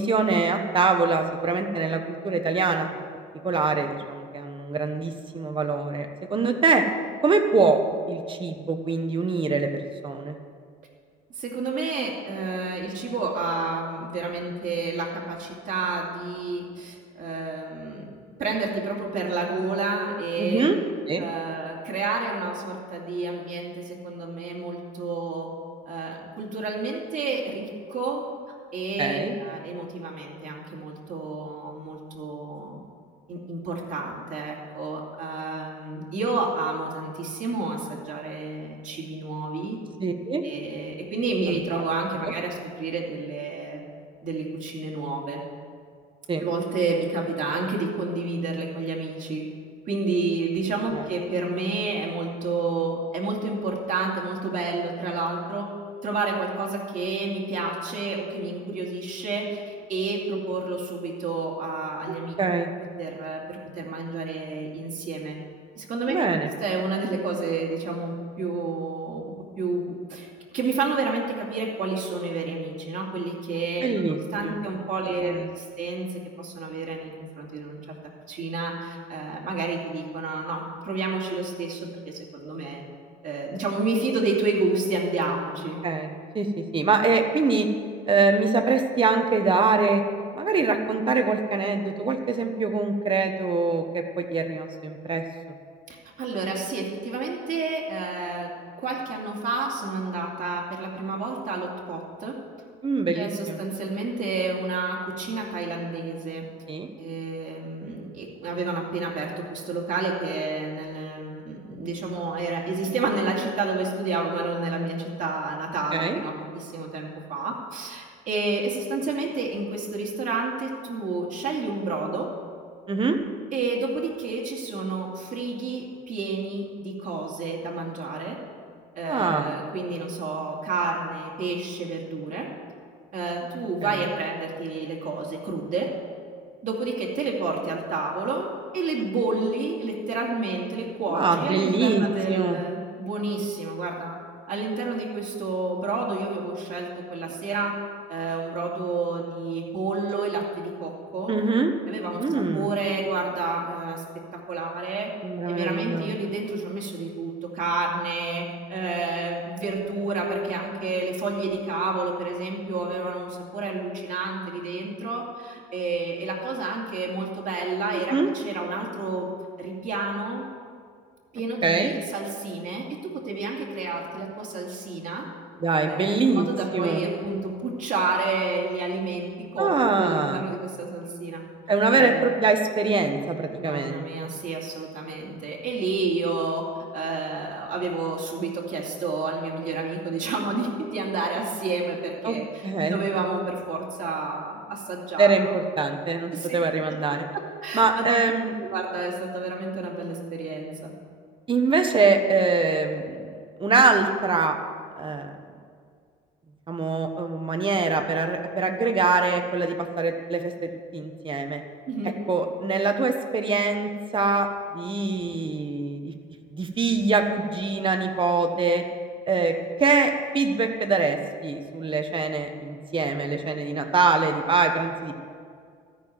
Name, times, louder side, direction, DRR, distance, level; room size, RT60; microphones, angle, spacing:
voice 1, 0.0-2.9 3.4-6.8 7.2-7.8 8.1-9.7 10.0-10.4 20.4-20.8 21.1-21.3 29.0-29.3 40.0-40.4 41.5-41.6 46.3-46.5 50.9-51.0 62.1-62.7 66.1-66.5 73.8-74.6 75.0-75.5 85.8-87.7 88.1-90.0 90.3-95.2 102.8-103.6 106.7-106.9 115.9-116.2 122.9-123.2 129.0-129.6 133.8-134.1 141.1-142.6 151.3-151.7 152.2-152.7 155.2-156.1 167.9-168.3 171.6-171.9 175.6-176.4 176.7-177.0 179.6-180.4 181.7-184.1 192.2-192.4 192.6-193.0 195.2-197.2 197.7-198.5 201.5-203.3 203.6-204.5 205.0-205.3 206.7-211.6 212.3-214.5 214.7-216.1 216.5-218.8 219.3-219.5 219.8-225.2, right 4 dB, 30° right, 6 dB, 1.2 m, -24 dB
voice 2, 11.4-18.1 18.4-20.7 21.2-25.5 25.9-28.2 28.7-32.8 33.3-39.8 40.4-43.8 44.2-45.4 46.4-49.4 49.9-55.7 56.0-62.3 63.0-65.4 65.7-66.2 66.6-70.3 70.5-73.9 74.3-77.8 78.3-82.8 83.2-85.8 95.9-98.5 98.8-102.3 103.1-106.5 107.0-122.3 123.5-128.4 129.0-132.5 133.1-135.9 136.6-138.5 138.7-144.2 144.5-147.7 148.1-151.4 151.9-152.2 152.5-154.0 154.3-155.1 155.5-169.3 169.6-170.5 171.3-175.2 175.8-181.4 181.9-182.3 183.6-186.6 186.9-195.5 196.3-196.5 197.6-200.9 211.9-212.2, right 3 dB, 50° right, -2 dB, 2.6 m, -30 dB
13.5 x 6.0 x 9.3 m, 2.1 s
cardioid pair, 110°, 17 cm